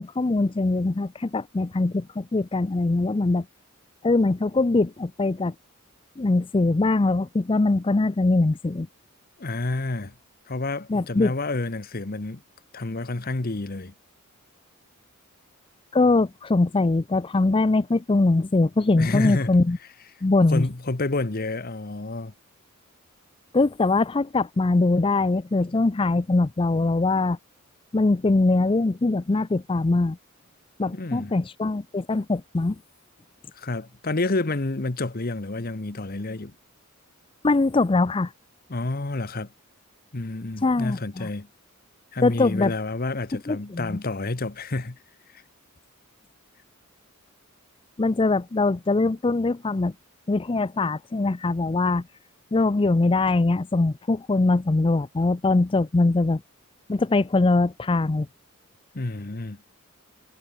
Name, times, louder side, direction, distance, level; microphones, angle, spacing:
voice 1, 0.0-3.4 4.0-5.5 6.2-8.9 10.9-11.3 15.9-19.8 20.2-20.7 23.5-27.4 27.9-30.2 30.8-32.8 37.4-38.3 40.6-41.3 42.2-42.7 43.5-44.0 48.0-49.9 50.3-52.0 52.5-56.4 56.9-58.3, left 3 dB, 25° left, 0.4 m, -22 dB
voice 2, 9.4-10.1 10.5-12.4 12.7-13.9 19.0-19.5 20.5-22.3 30.9-31.3 33.5-36.5 38.7-39.5 40.1-41.5 42.1-45.0 45.3-45.4 58.9-59.6, left 2 dB, 45° left, 1.1 m, -29 dB
head